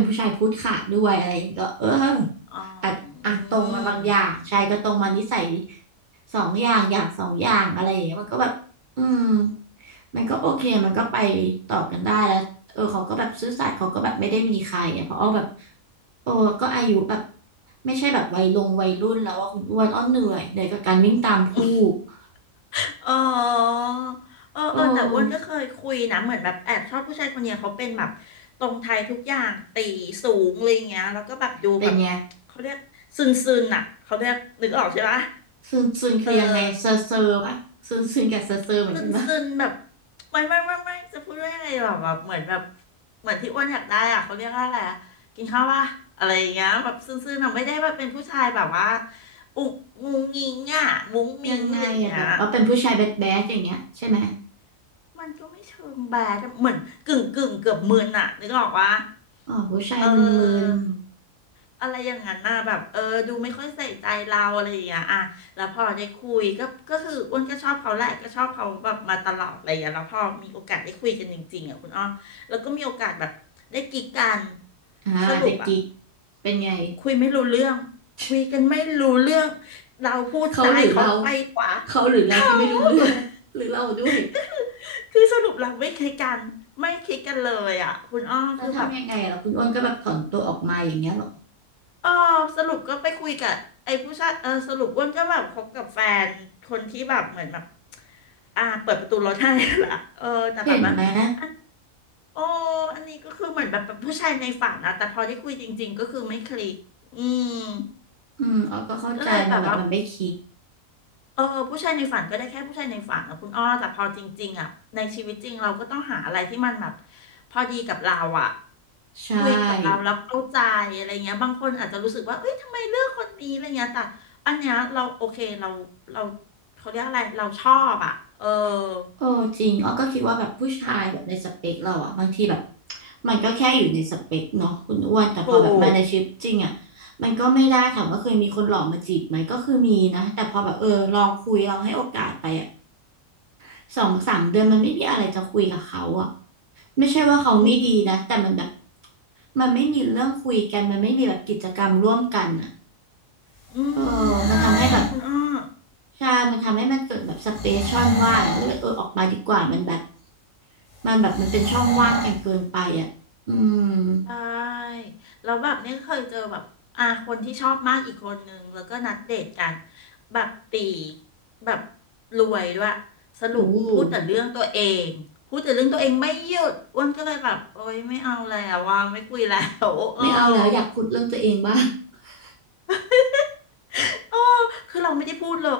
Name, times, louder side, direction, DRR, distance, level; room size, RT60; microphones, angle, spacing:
voice 1, 0.0-2.3 2.8-5.6 6.3-8.5 9.0-9.5 9.8-12.4 12.7-15.4 16.3-17.2 17.8-21.9 24.7-25.3 31.8-32.2 35.7-37.6 37.8-39.3 51.4-54.3 59.5-61.0 75.1-75.8 76.4-76.9 78.2-78.3 80.5-81.3 81.9-83.2 83.5-84.3 88.6-91.3 100.7-101.3 108.4-110.4 119.2-119.9 129.2-132.6 133.0-142.6 143.6-146.3 147.0-148.7 149.6-152.7 154.0-155.0 156.2-160.0 161.0-163.1 163.5-164.2 173.6-174.1 180.2-181.9 182.2-182.5, right 4 dB, 65° right, 0 dB, 0.4 m, -21 dB
voice 2, 2.5-2.8 3.3-4.1 10.9-11.0 21.5-21.7 22.7-31.9 32.6-32.8 33.1-35.3 36.3-36.7 38.9-39.7 40.3-42.6 43.2-45.0 45.4-52.4 55.2-59.0 60.0-60.8 61.8-73.3 73.7-74.6 75.3-75.5 77.0-77.9 78.3-81.8 82.3-83.2 84.0-86.5 86.8-88.9 92.0-93.6 93.9-97.6 98.6-100.9 101.4-101.5 102.4-106.7 107.1-107.8 109.1-109.8 111.4-114.7 114.9-117.3 117.5-118.5 119.4-124.1 124.5-126.3 126.8-128.1 128.4-129.0 135.4-135.9 147.6-147.7 148.0-148.1 153.7-155.7 164.3-165.1 165.4-166.6 166.9-171.1 171.6-171.8 172.3-173.0 173.4-173.7 173.9-175.2 175.5-180.8 182.9-183.5 183.9-185.7, left 8 dB, 90° left, 6 dB, 1.0 m, -24 dB
sound 1, 153.9-155.2 157.5-158.8 161.3-162.4, left 2 dB, 40° left, 0.6 m, -25 dB
2.8 x 2.6 x 3.3 m, 0.40 s
omnidirectional pair, 1.4 m